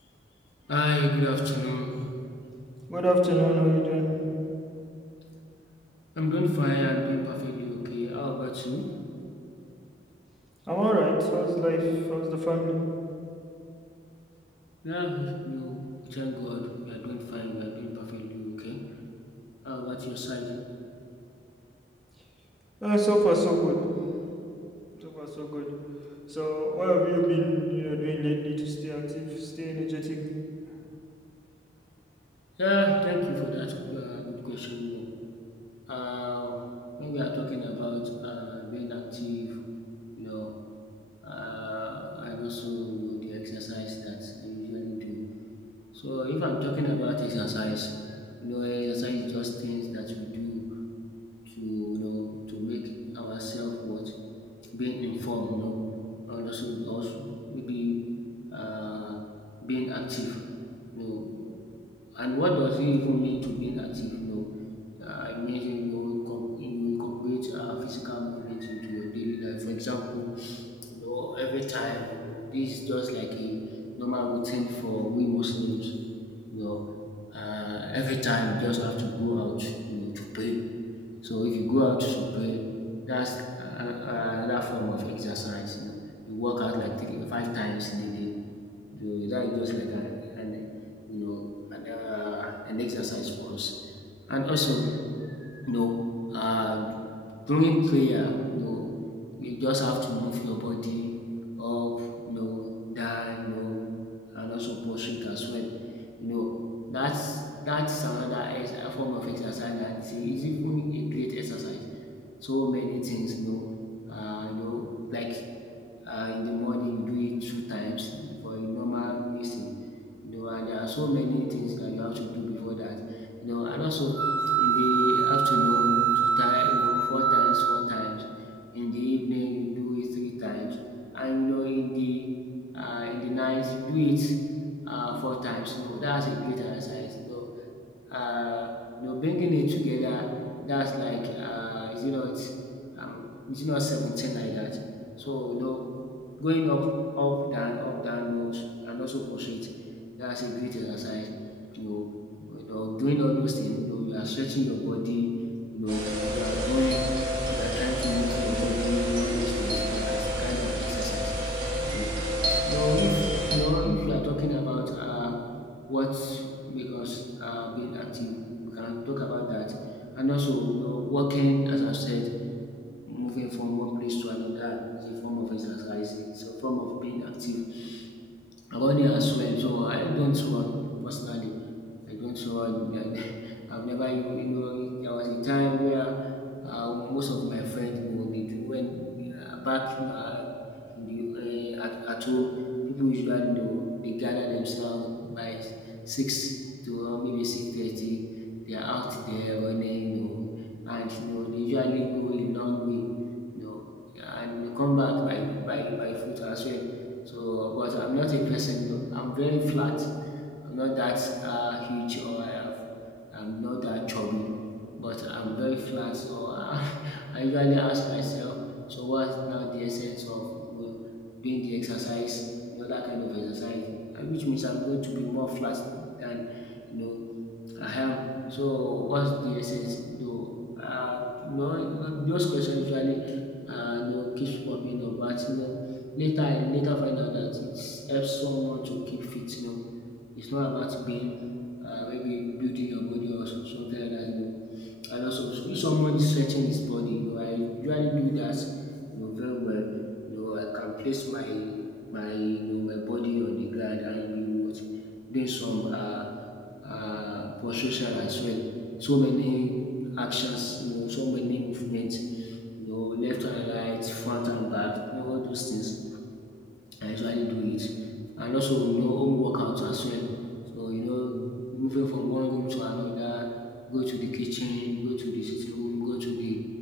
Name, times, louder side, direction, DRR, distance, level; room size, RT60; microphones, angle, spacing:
voice 1, 0.7-2.1 6.2-9.0 14.8-18.9 19.6-20.5 32.6-35.1 35.9-36.7 37.0-39.6 40.2-40.5 41.2-45.2 45.9-48.2 48.4-50.7 51.6-54.1 54.7-56.0 56.3-58.1 58.5-59.2 59.6-60.4 60.9-61.6 62.1-64.6 65.0-70.7 70.9-73.6 74.0-75.9 76.5-76.8 77.3-80.6 81.2-82.7 83.1-86.0 86.3-88.3 88.9-90.6 91.1-93.8 94.3-95.0 95.4-97.0 97.5-99.0 99.4-101.3 101.6-103.9 104.3-105.8 106.2-106.6 106.9-111.8 112.4-113.8 114.1-115.4 116.0-119.7 120.2-123.0 123.4-128.2 128.7-130.8 131.1-132.3 132.7-134.4 134.9-137.5 138.1-142.5 142.9-144.8 145.2-145.9 146.4-149.7 150.2-151.3 151.7-152.1 152.5-155.4 155.7-157.1 157.4-161.6 161.8-162.1 162.6-165.4 165.9-169.8 170.1-172.3 173.1-178.1 178.7-181.6 182.1-186.3 186.6-190.5 191.0-192.5 192.9-195.7 196.1-198.3 198.7-200.5 200.9-203.1 203.5-203.8 204.1-206.9 207.3-210.1 210.6-212.8 213.3-214.5 215.0-218.6 218.9-221.0 221.4-227.2 227.7-233.4 233.7-235.8 236.2-239.8 240.4-241.5 241.8-248.7 249.1-249.9 250.3-251.8 252.1-254.7 255.3-256.3 256.8-258.7 259.0-259.8 260.1-266.0 267.0-268.0 268.4-270.4 270.7-273.5 273.9-276.6, left 1 dB, 70° left, 3 dB, 1.2 m, -30 dB
voice 2, 2.9-4.1 10.7-12.8 22.8-23.8 24.9-25.7 26.3-30.2, equal, ahead, -3 dB, 1.8 m, -26 dB
sound 1, 124.1-128.2, right 7 dB, 85° right, 1.1 m, -24 dB
sound 2, 155.9-163.6, equal, 30° right, 2.8 m, -29 dB
19.5 x 8.3 x 3.8 m, 2.5 s
head